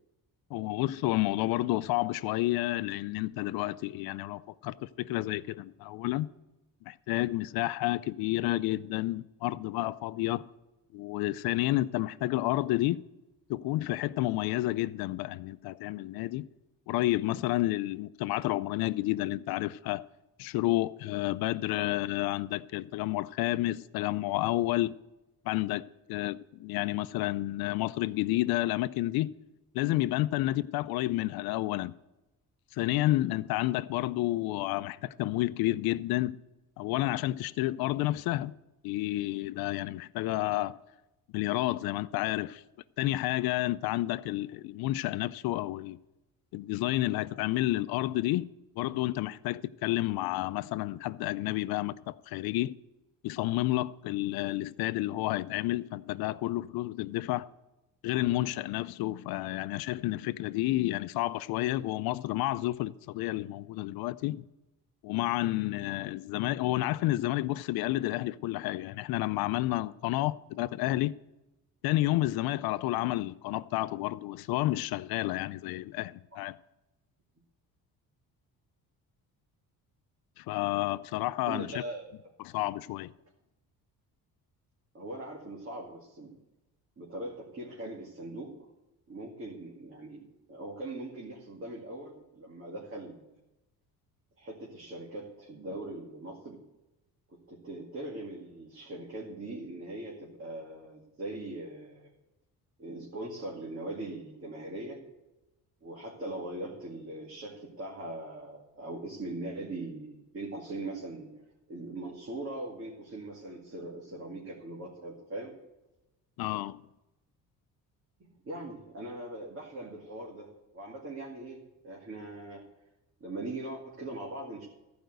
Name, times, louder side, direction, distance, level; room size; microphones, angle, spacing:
voice 1, 0.5-6.3 6.9-10.4 10.9-13.0 13.5-16.5 16.9-20.0 20.4-25.0 25.5-25.8 26.1-29.3 29.7-31.9 32.7-36.4 36.8-38.5 38.8-40.8 41.3-42.6 43.0-46.0 46.5-48.5 48.8-52.8 53.2-57.5 58.0-64.5 65.0-71.1 71.8-76.6 80.4-81.8 82.4-83.1 116.4-116.8, left 17 dB, 90° left, 0.5 m, -30 dB
voice 2, 81.4-82.0 84.9-86.3 87.0-88.6 89.1-93.4 94.4-96.6 97.3-102.1 102.8-105.0 105.8-115.6 118.2-122.6 123.2-124.7, right 2 dB, 35° right, 2.2 m, -41 dB
14.0 x 5.1 x 7.8 m
cardioid pair, 115°, 35 cm